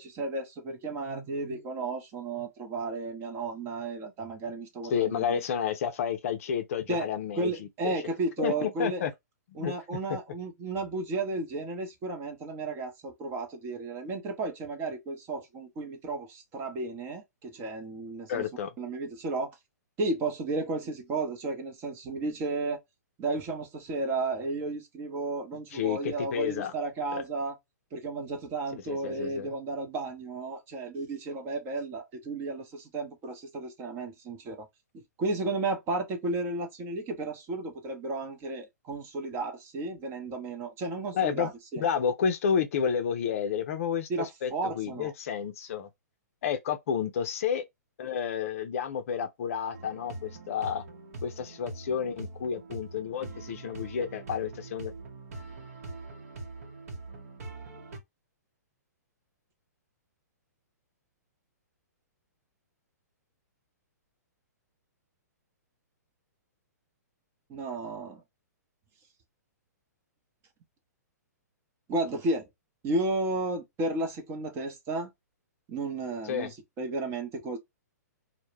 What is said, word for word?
ci sei adesso per chiamarti, dico no, sono a trovare mia nonna, in realtà magari mi sto guardando. Sì, magari sono andati a fare il calcetto a giocare a Magic. Eh, capito? Quelle, una, una, un, una bugia del genere sicuramente la mia ragazza ho provato a dirgliela, mentre poi c'è magari quel socio con cui mi trovo strabene, che c'è, nel senso certo. nella mia vita ce l'ho, sì, posso dire qualsiasi cosa, cioè che nel senso mi dice dai usciamo stasera e io gli scrivo non ci sì, voglio, voglio stare a casa perché ho mangiato tanto sì, sì, e sì, sì, devo sì. andare al bagno, no? Cioè lui dice vabbè è bella e tu lì allo stesso tempo però sei stato estremamente sincero. Quindi secondo me, a parte quelle relazioni lì che per assurdo potrebbero anche consolidarsi venendo a meno, cioè non consolidarsi. Eh, bravo, questo qui ti volevo chiedere, proprio questo aspetto qui, nel senso, ecco appunto, se eh, diamo per appurata, no, questa, questa situazione in cui appunto ogni volta si dice una bugia ti appare questa seconda No, guarda Pie, io per la seconda testa non, sì. non saprei veramente cosa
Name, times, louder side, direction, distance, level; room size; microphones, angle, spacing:
voice 1, 0.0-5.4 6.9-7.1 7.4-9.0 9.6-18.4 18.8-19.5 20.0-22.8 23.2-27.5 27.9-34.7 35.2-41.8 44.1-45.1 67.5-68.2 71.9-72.4 72.8-75.1 75.7-77.6, right 2 dB, 25° right, 0.7 m, -33 dB
voice 2, 4.9-7.9 8.4-9.1 9.6-9.7 18.3-18.7 25.5-26.7 27.1-27.2 28.9-29.5 41.1-45.9 46.4-47.6 48.0-50.8 51.2-54.9 76.2-76.5, left 7 dB, 50° left, 0.5 m, -31 dB
sound 1, 49.7-58.0, right 3 dB, 60° right, 0.8 m, -43 dB
2.1 x 2.1 x 3.1 m
hypercardioid pair, 120°, 9 cm